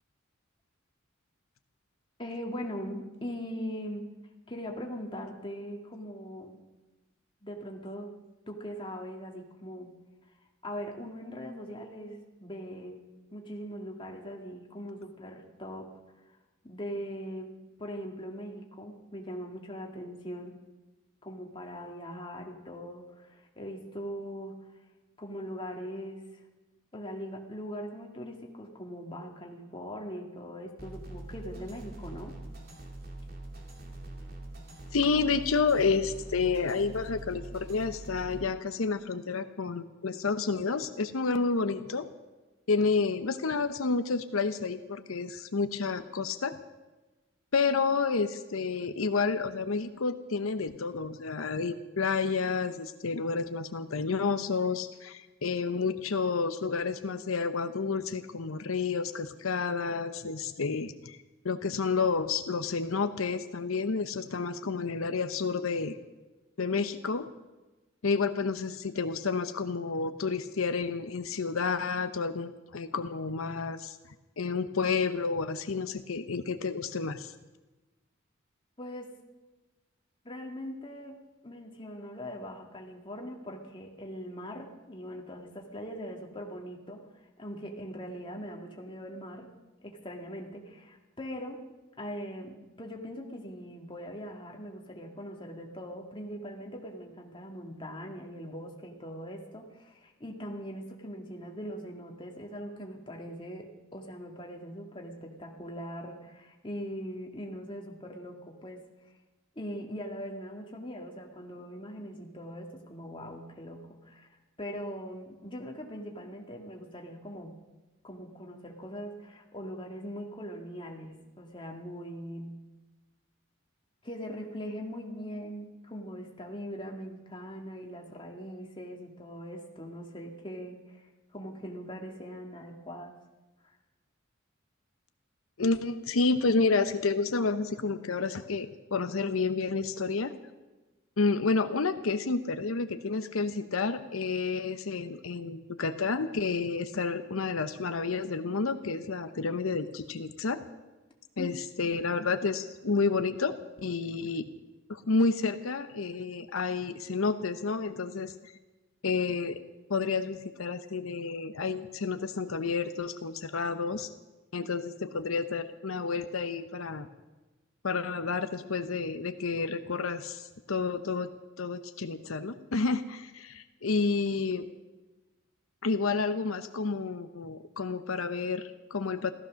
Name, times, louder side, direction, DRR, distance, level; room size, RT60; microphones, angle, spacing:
voice 1, 2.2-4.0 4.5-6.6 7.4-8.1 8.5-9.9 10.6-13.1 13.3-16.0 16.3-16.4 16.6-20.6 21.2-24.7 25.2-26.4 26.9-32.4 78.8-79.1 80.2-89.5 89.8-91.7 92.0-108.8 109.6-114.3 114.6-117.6 118.0-122.6 124.0-133.2 133.6-133.8 151.4-151.6, equal, 25° left, 1 dB, 2.1 m, -41 dB
sound 1, 30.8-38.4, right 1 dB, 45° right, 2.8 m, -44 dB
voice 2, 34.9-42.0 42.7-46.5 47.5-61.2 61.4-66.0 66.6-67.2 68.0-74.0 74.4-77.3 135.6-140.3 141.2-150.6 151.4-154.5 154.9-158.5 159.0-159.6 159.9-164.1 164.5-167.1 167.8-171.3 171.6-174.7 175.8-179.3, left 4 dB, 90° left, 10 dB, 0.8 m, -30 dB
15.0 x 14.0 x 6.4 m, 1.1 s
head